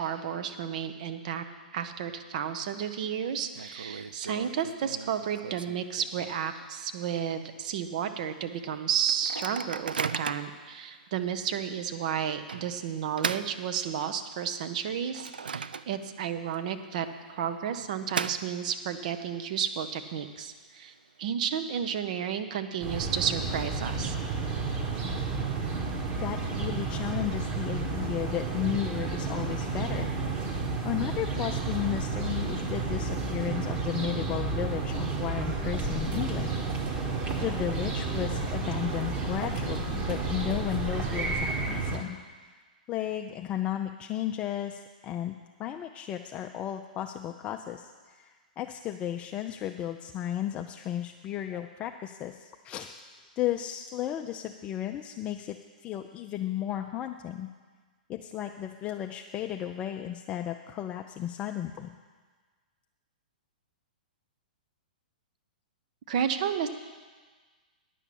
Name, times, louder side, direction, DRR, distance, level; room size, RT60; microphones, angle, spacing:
voice 1, 0.0-1.4 1.7-20.9 21.2-24.2 66.1-66.7, right 8 dB, 55° right, 9 dB, 0.8 m, -32 dB
Microwave oven, 2.3-2.8 3.1-3.2 3.5-6.6 7.1-7.2 7.4-7.7 8.3-8.4 9.1-10.6 11.2-11.4 12.5-14.3 14.8-16.3 16.5-16.6 17.5-18.9, right 6 dB, 85° right, 0.4 m, -37 dB
sound 1, 22.8-42.0, right 4 dB, 30° right, 1.5 m, -31 dB
voice 2, 26.2-30.1 30.8-36.5 37.4-42.2 42.9-52.9 53.4-57.5 58.1-61.9, left 11 dB, 25° left, 4 dB, 0.4 m, -34 dB
10.0 x 6.0 x 8.5 m, 1.5 s
hypercardioid pair, 120°, 5 cm